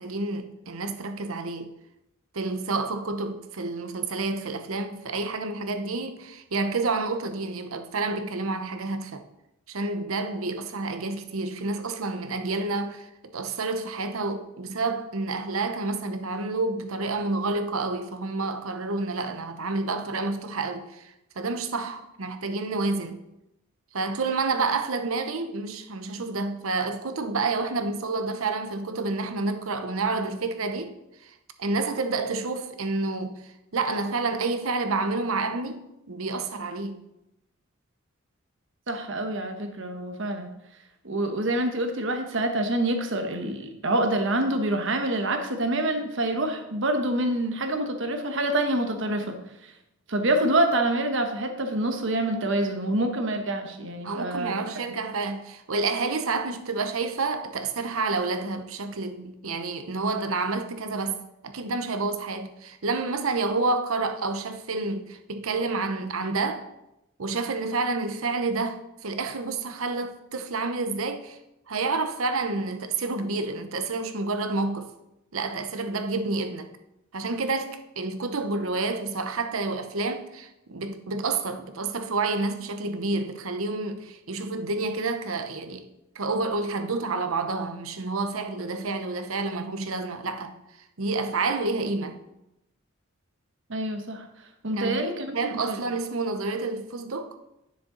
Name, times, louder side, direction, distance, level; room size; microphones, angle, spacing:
voice 1, 0.0-1.7 2.3-9.2 9.7-23.2 23.9-30.9 31.2-33.4 33.7-37.0 54.0-66.7 67.2-71.4 71.7-74.9 75.3-76.7 77.1-85.9 86.1-90.6 91.0-92.2 94.7-97.4, right 3 dB, 80° right, 0.8 m, -29 dB
voice 2, 38.9-40.5 41.0-49.7 50.1-54.6 54.8-54.9 93.7-94.3 94.6-95.8, right 1 dB, 60° right, 1.1 m, -26 dB
10.0 x 6.6 x 3.9 m
head